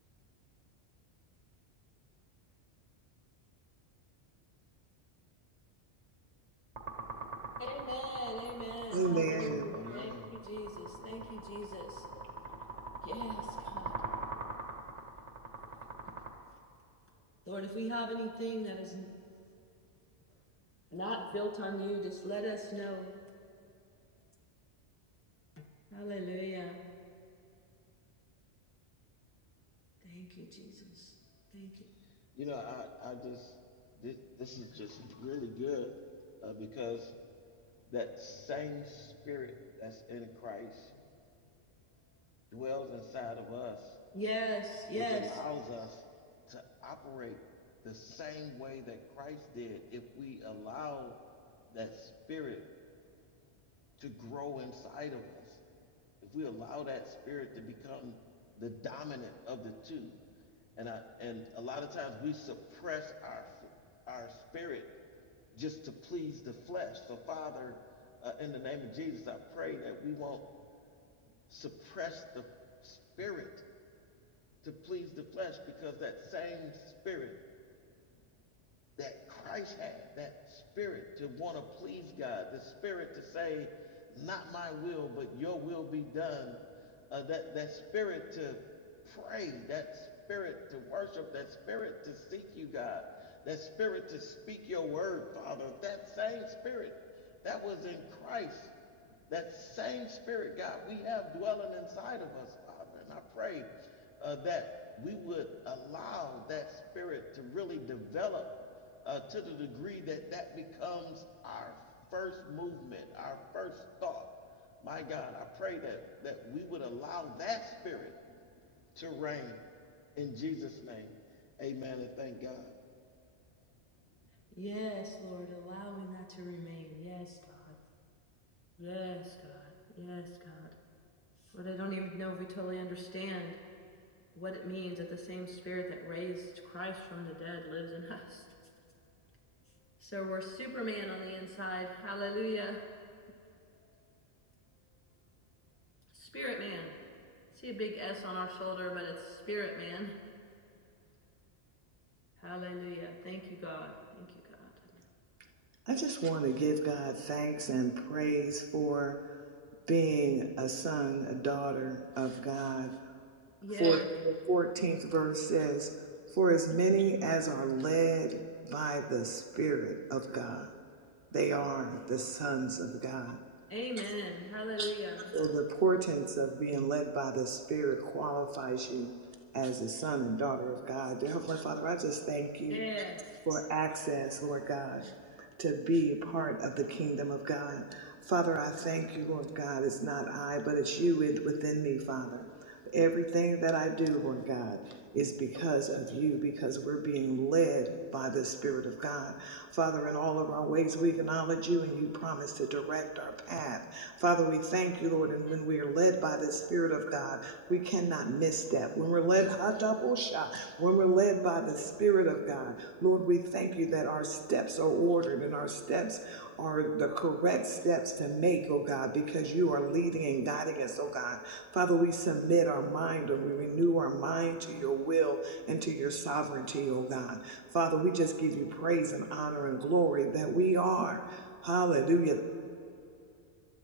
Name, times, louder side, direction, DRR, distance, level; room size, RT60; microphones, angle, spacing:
sound 1, 6.8-16.3, right 3 dB, 80° right, 1.9 m, -42 dB
voice 1, 7.6-12.1 13.0-14.0 17.5-19.1 20.9-23.1 25.9-26.8 30.0-31.1 31.5-31.7 44.1-45.4 124.6-127.7 128.8-130.7 131.5-133.5 134.4-138.4 140.0-142.8 146.1-146.9 147.6-150.2 152.4-153.9 154.2-155.0 163.6-164.1 173.7-175.3 182.7-183.2 205.2-205.3, equal, 10° left, -1 dB, 1.7 m, -40 dB
voice 2, 8.9-9.6 9.9-10.0 155.9-159.4 159.9-162.9 163.8-165.9 166.3-168.4 168.6-170.7 171.3-173.4 174.8-174.9 175.3-179.1 179.5-182.8 183.5-185.1 185.4-232.4, right 3 dB, 60° right, 5 dB, 1.0 m, -31 dB
voice 3, 9.7-10.3 10.8-11.3 32.3-33.6 34.0-35.9 36.4-37.2 37.9-41.1 42.5-44.0 44.9-46.0 46.5-47.4 47.8-51.1 51.7-52.6 54.0-55.6 56.2-58.2 58.6-60.1 60.8-63.7 64.1-64.9 65.5-67.8 68.2-70.4 71.5-72.4 72.8-73.5 74.6-77.3 79.0-88.6 89.0-98.7 99.3-104.7 105.0-108.5 109.0-114.2 114.8-118.4 119.0-119.6 120.2-121.1 121.6-122.8, left 4 dB, 70° left, 7 dB, 1.1 m, -41 dB
27.0 x 12.5 x 3.1 m, 2.6 s
omnidirectional pair, 1.2 m